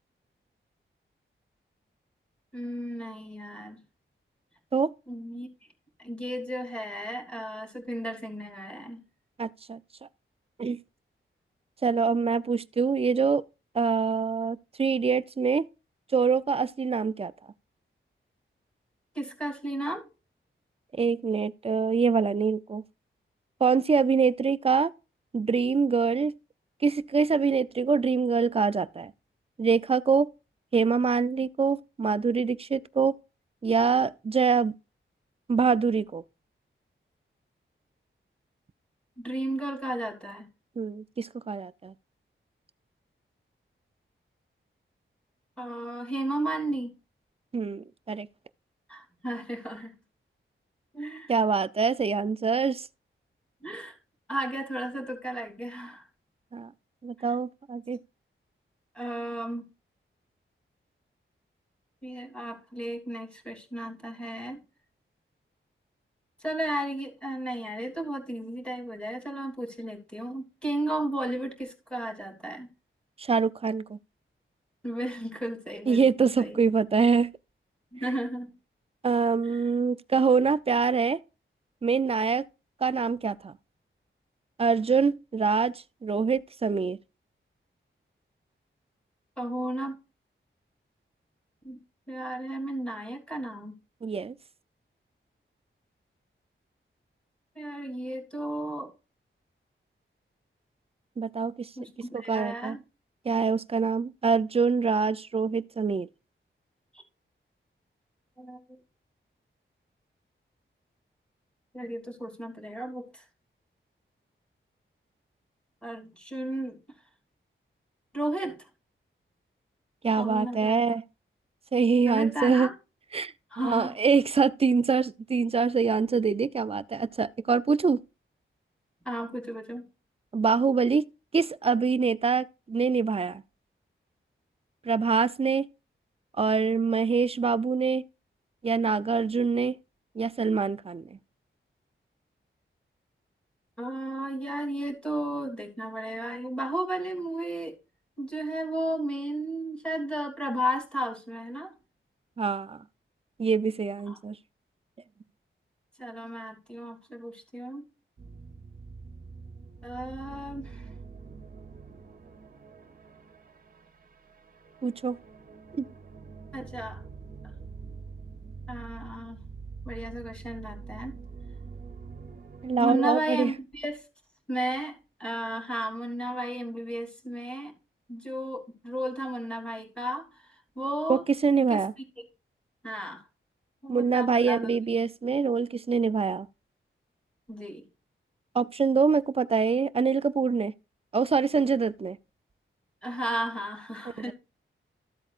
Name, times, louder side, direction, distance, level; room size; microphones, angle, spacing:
voice 1, 2.5-3.8 5.1-5.5 6.0-9.0 19.1-20.0 39.2-40.5 45.6-46.9 48.9-49.9 50.9-51.3 53.6-54.0 54.3-56.0 57.2-57.3 58.9-59.7 62.0-64.6 66.4-72.7 74.8-76.6 77.9-78.5 79.5-79.6 89.4-90.0 91.6-91.8 92.1-93.7 97.5-98.9 101.8-102.8 108.4-108.6 111.7-113.2 115.8-116.8 118.1-118.7 120.2-120.8 122.0-122.7 123.5-123.9 129.0-129.9 143.8-147.8 148.2-151.7 154.1-154.2 156.0-157.8 159.8-160.9 166.5-167.0 168.7-169.4 169.8-171.2 172.8-174.0 174.5-177.7 178.1-181.2 181.7-181.8 182.8-183.2 183.8-184.7 187.5-187.8 193.0-194.3, right 1 dB, 5° left, 3.1 m, -34 dB
voice 2, 9.4-9.8 10.6-10.8 11.8-13.4 13.7-15.7 16.1-17.3 20.9-22.8 23.6-24.9 25.3-26.3 26.8-29.1 29.6-30.3 30.7-33.2 33.6-34.7 35.5-36.2 40.8-41.9 47.5-48.3 51.3-52.9 56.5-56.7 57.0-58.0 73.2-74.0 75.9-77.3 79.0-81.2 81.8-82.4 82.8-83.5 84.6-87.0 94.0-94.3 101.2-101.7 102.1-102.8 103.3-106.1 120.0-121.0 121.7-122.7 123.1-123.3 123.6-128.0 130.3-131.0 131.3-133.4 134.8-135.7 136.4-138.0 138.6-139.8 140.2-141.1 152.4-152.8 153.4-154.3 164.8-165.2 165.7-165.8 172.6-173.5 181.1-181.9 183.9-186.5 188.5-190.7 191.1-192.2 194.3-194.4, right 5 dB, 30° right, 0.4 m, -25 dB
sound 1, 158.2-172.9, right 5 dB, 45° right, 0.9 m, -45 dB
13.5 x 8.0 x 2.5 m
wide cardioid pair, 145°, 20 cm